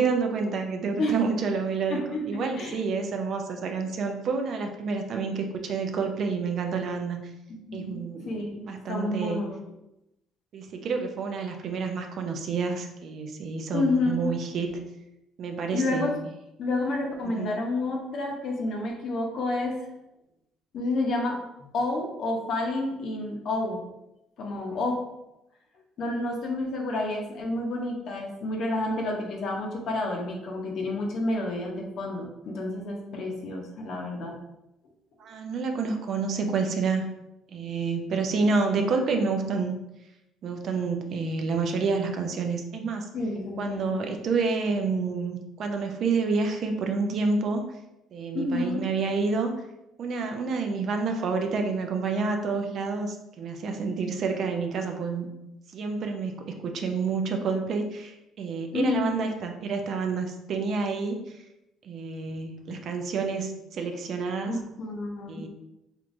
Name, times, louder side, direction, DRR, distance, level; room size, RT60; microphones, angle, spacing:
voice 1, 0.0-7.2 7.7-8.3 8.6-9.4 10.5-14.8 15.4-16.1 17.2-17.6 35.2-37.1 37.5-39.8 40.4-43.1 43.6-47.6 48.1-49.5 50.0-55.3 55.7-61.4 61.8-64.6 65.3-65.5, right 4 dB, 50° right, 4 dB, 0.5 m, -29 dB
voice 2, 1.9-2.8 7.5-9.6 13.7-14.3 15.7-16.2 16.6-19.8 20.7-21.4 21.7-23.8 24.4-25.1 26.0-34.3 43.1-44.1 48.3-48.8 58.7-59.2 64.5-65.4, left 2 dB, 55° left, 1 dB, 0.7 m, -29 dB
3.3 x 3.0 x 2.5 m, 0.89 s
cardioid pair, 120°, 0 cm